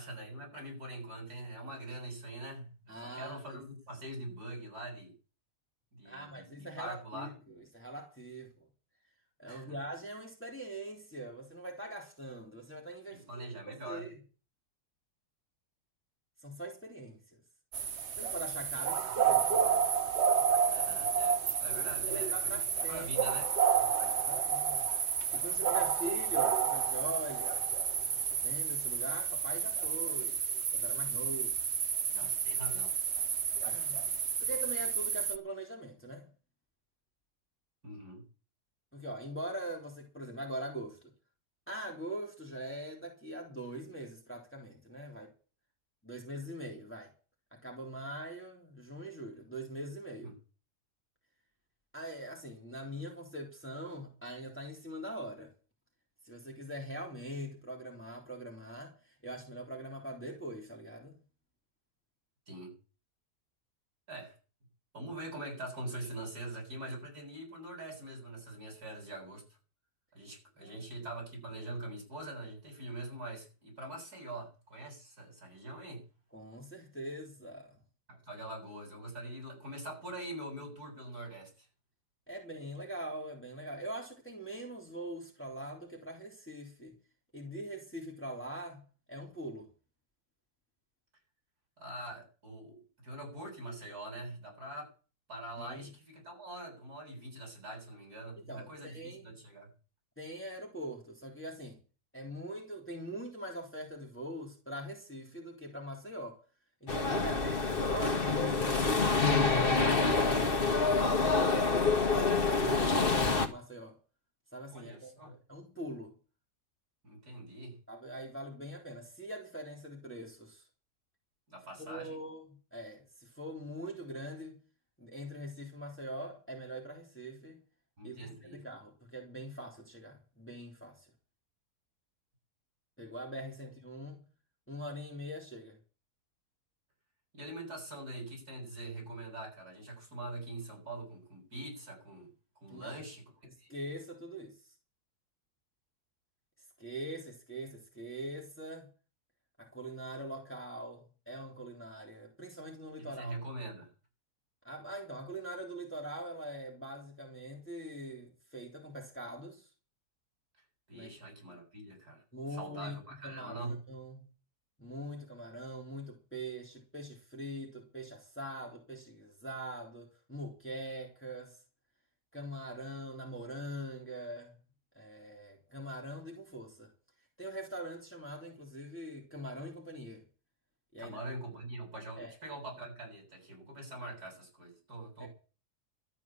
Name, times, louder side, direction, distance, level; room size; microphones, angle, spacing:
voice 1, 0.0-5.1 5.9-7.3 9.5-9.8 13.1-14.1 18.9-19.0 20.7-22.6 22.9-23.5 32.1-33.0 37.8-38.2 50.2-50.3 62.5-62.7 64.1-64.3 64.9-69.4 70.1-76.0 78.1-81.5 91.8-94.9 95.3-99.7 107.2-107.6 114.7-115.3 117.0-117.8 121.5-122.2 128.0-128.6 137.3-142.3 142.6-143.2 143.6-143.7 153.0-153.9 160.9-162.2 162.5-163.8 181.0-185.3, right 1 dB, 65° right, 8.6 m, -43 dB
voice 2, 2.9-3.6 6.0-8.5 9.4-14.2 16.4-17.2 18.2-19.9 21.8-23.1 23.8-24.8 25.3-27.7 28.3-30.4 30.7-31.6 32.2-32.3 33.6-34.1 34.4-36.3 38.9-41.0 41.7-45.3 46.0-47.1 47.5-50.3 51.9-55.5 56.2-61.2 70.6-70.8 76.3-77.8 82.3-87.0 87.3-88.8 89.1-89.7 95.6-95.9 98.5-99.3 100.2-101.8 102.1-106.4 106.8-110.6 111.2-114.0 114.5-116.1 117.9-120.6 121.8-124.6 125.0-127.6 128.0-131.1 133.0-134.2 134.7-135.8 142.7-143.0 143.4-144.5 146.8-148.9 149.6-153.4 154.6-159.7 160.9-161.1 162.3-163.0 163.2-164.3 164.8-171.6 172.3-174.6 174.9-176.9 177.4-180.2 180.9-181.2 182.2-182.4 185.2-185.3, right 1 dB, 5° left, 3.4 m, -43 dB
sound 1, 17.7-35.4, right 7 dB, 50° right, 1.0 m, -30 dB
sound 2, 106.9-113.5, left 4 dB, 35° left, 1.8 m, -27 dB
13.0 x 9.3 x 7.5 m
omnidirectional pair, 1.7 m